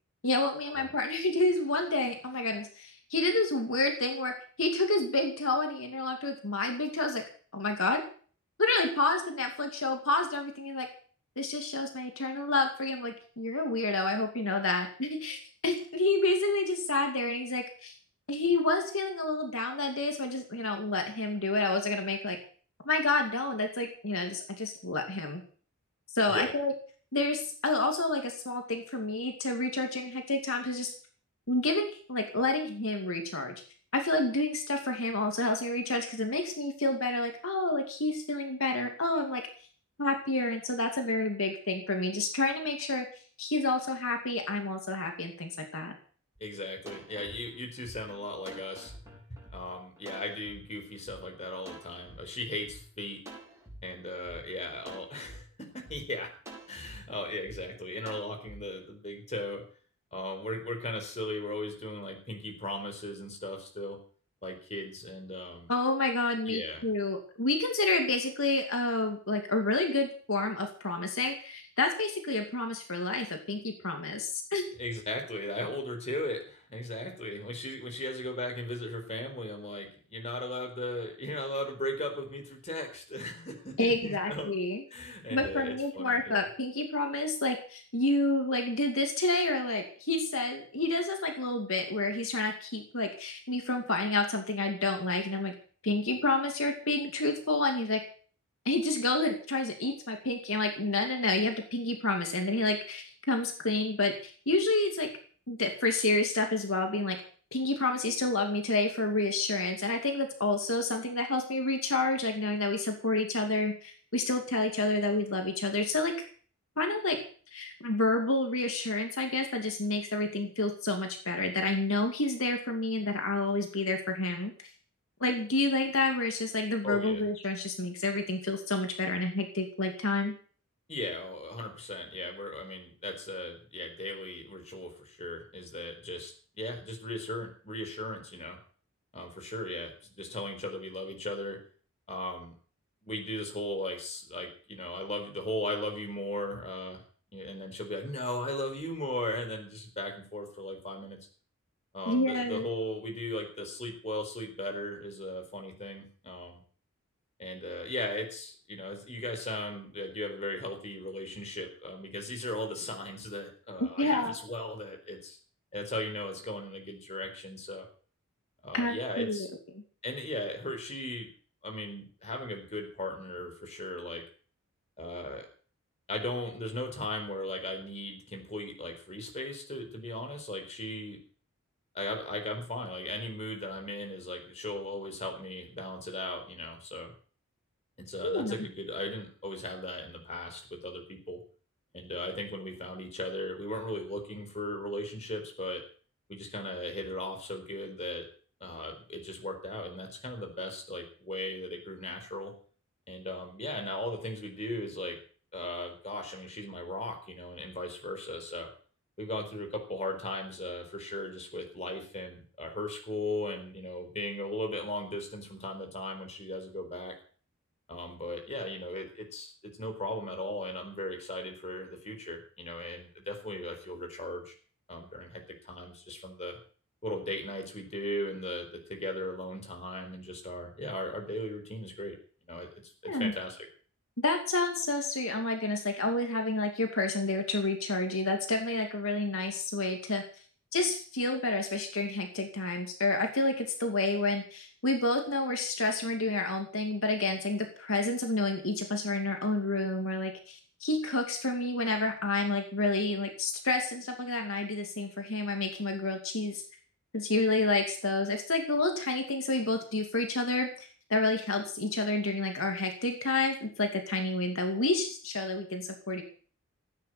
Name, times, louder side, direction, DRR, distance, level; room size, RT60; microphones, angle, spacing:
voice 1, 0.2-7.2 7.5-8.0 8.6-10.9 11.4-17.9 18.3-22.4 22.8-25.4 26.1-26.7 27.1-30.9 31.5-33.5 33.9-39.4 40.0-43.1 43.4-45.9 65.7-74.7 83.8-84.8 85.3-95.5 95.8-98.0 98.7-105.1 105.5-107.2 107.5-116.3 116.8-117.2 117.5-124.5 125.2-130.4 152.1-152.7 163.8-164.3 168.7-169.5 169.7-169.8 188.2-188.5 233.0-233.3 234.2-240.2 240.7-256.6 257.1-266.2, left 2 dB, 80° left, 5 dB, 2.4 m, -29 dB
voice 2, 46.4-48.9 49.5-53.2 53.8-56.3 56.7-59.6 60.1-64.0 64.4-65.7 66.4-66.8 74.8-84.5 84.9-86.5 126.8-127.3 130.9-138.6 139.1-141.6 142.1-142.5 143.0-147.0 147.3-151.2 151.9-156.6 157.4-165.4 165.7-167.9 168.6-169.5 170.0-171.3 171.6-174.2 175.0-175.5 176.1-181.2 181.9-187.1 188.0-191.4 191.9-195.8 196.3-198.3 198.6-202.5 203.1-205.2 205.5-208.7 209.2-217.1 217.9-224.5 224.9-226.6 227.0-232.1 232.5-233.7, left 1 dB, 30° left, 5 dB, 4.4 m, -37 dB
sound 1, 46.4-46.5 46.9-50.6 51.1-51.2 51.7-52.8 53.2-53.8 54.3-54.4 54.9-55.4 55.9-56.0 56.5-57.0 57.5-57.6 58.1-58.6, right 1 dB, 15° right, 5.8 m, -47 dB
16.0 x 9.5 x 7.9 m, 0.43 s
head